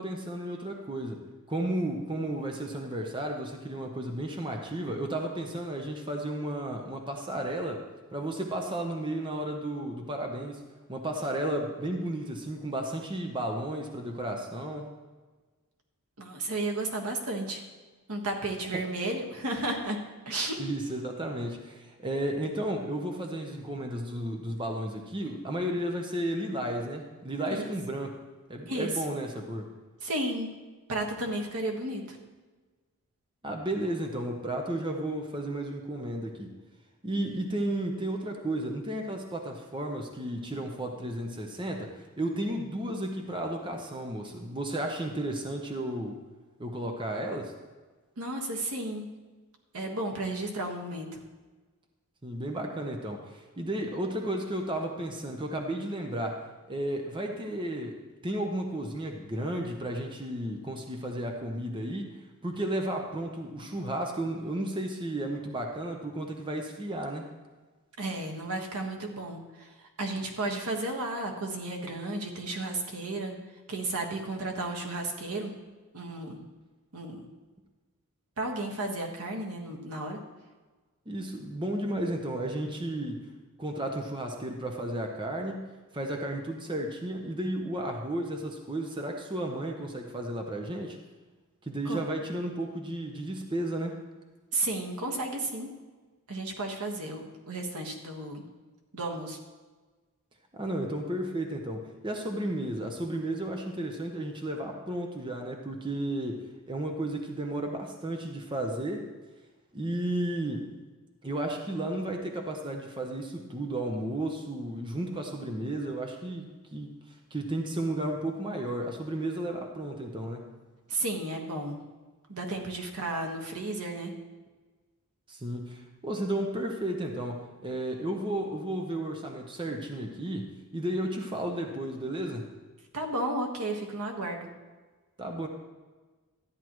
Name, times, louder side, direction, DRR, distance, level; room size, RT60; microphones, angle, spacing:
voice 1, 0.0-10.6 10.9-14.9 18.7-18.9 20.6-28.2 28.5-29.7 33.4-36.5 37.0-46.3 46.6-47.5 52.2-67.3 81.1-83.3 83.6-85.7 85.9-91.0 91.6-94.0 100.5-109.1 109.7-110.7 111.2-120.6 125.3-132.5 135.2-135.5, right 1 dB, 20° right, 3 dB, 0.8 m, -33 dB
voice 2, 16.2-17.6 18.1-20.0 20.2-20.6 27.5-27.7 28.7-28.9 30.0-30.5 30.9-32.2 48.2-49.1 49.7-51.2 68.0-73.3 73.7-75.5 75.9-76.4 76.9-77.2 78.4-80.2 91.8-92.0 94.5-95.7 96.3-98.4 98.9-99.4 120.9-121.8 122.3-124.1 132.9-134.5, right 2 dB, 85° right, 1 dB, 1.5 m, -33 dB
13.0 x 10.0 x 3.1 m, 1.3 s
head